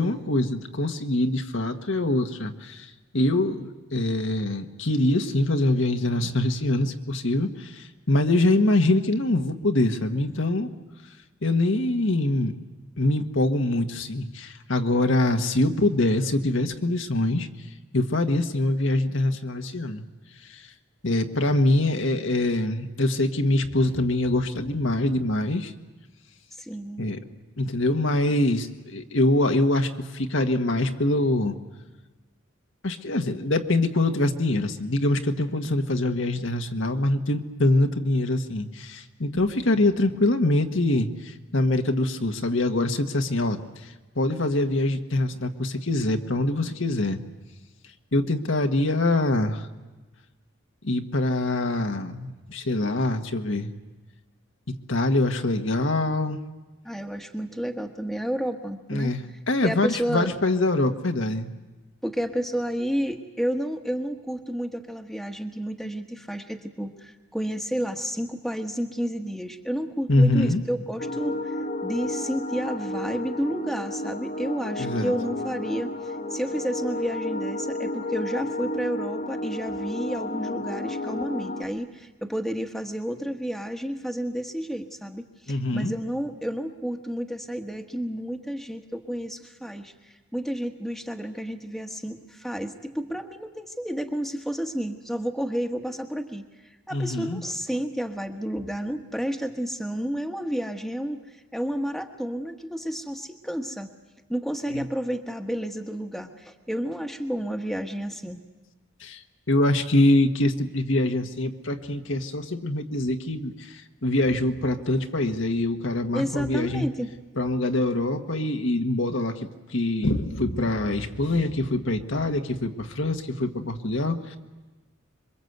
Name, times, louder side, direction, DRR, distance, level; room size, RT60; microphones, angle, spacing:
voice 1, 0.0-10.7 11.4-12.5 13.0-17.5 17.9-20.0 20.4-20.7 21.0-25.7 27.0-27.2 27.6-31.6 32.8-47.2 48.1-49.7 50.8-53.7 54.9-56.4 58.9-61.5 70.1-70.6 74.8-75.1 85.5-85.9 96.9-97.4 104.7-104.8 109.0-116.9 117.4-124.4, left 2 dB, 65° left, 5 dB, 1.4 m, -24 dB
voice 2, 26.6-27.0 56.8-59.1 59.6-60.3 62.0-96.4 96.9-101.2 101.5-103.9 104.3-108.4 116.1-117.1, equal, ahead, 4 dB, 1.3 m, -31 dB
sound 1, 71.0-81.7, left 1 dB, 45° left, 1.4 m, -32 dB
26.5 x 23.5 x 8.0 m, 1.2 s
head